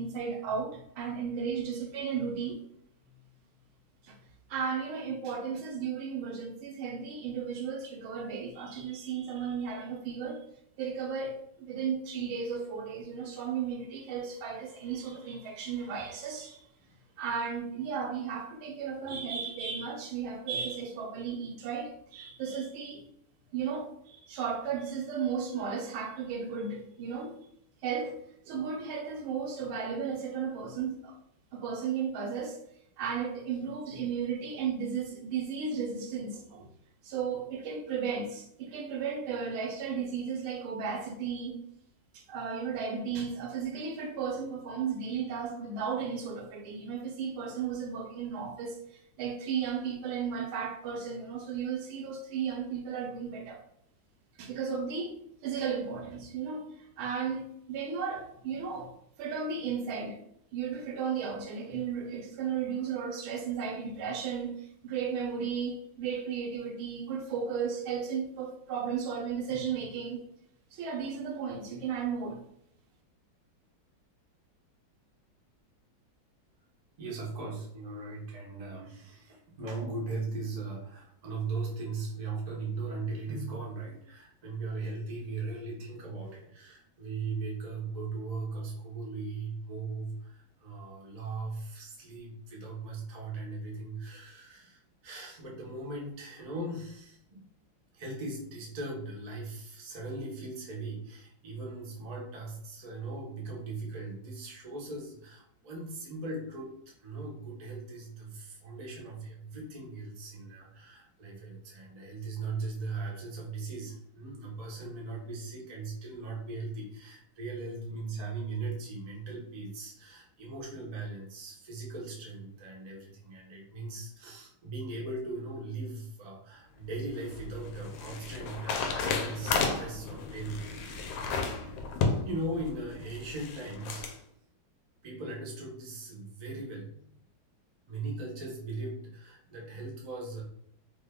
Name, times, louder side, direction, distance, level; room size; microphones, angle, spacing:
voice 1, 0.0-2.6 4.0-4.2 4.5-10.4 10.8-16.6 17.2-23.0 23.5-27.4 27.8-28.2 28.5-31.2 31.5-32.6 33.0-36.7 37.0-41.6 42.1-48.8 49.2-53.6 54.4-56.6 57.0-58.9 59.2-60.2 60.5-70.2 70.7-72.4, right 6 dB, 90° right, 1.5 m, -34 dB
voice 2, 77.0-97.5 97.9-131.5 132.2-134.1 135.0-137.1 137.9-140.4, right 3 dB, 65° right, 0.3 m, -39 dB
sound 1, 126.8-134.2, left 4 dB, 75° left, 1.2 m, -33 dB
3.5 x 2.2 x 3.4 m
omnidirectional pair, 2.2 m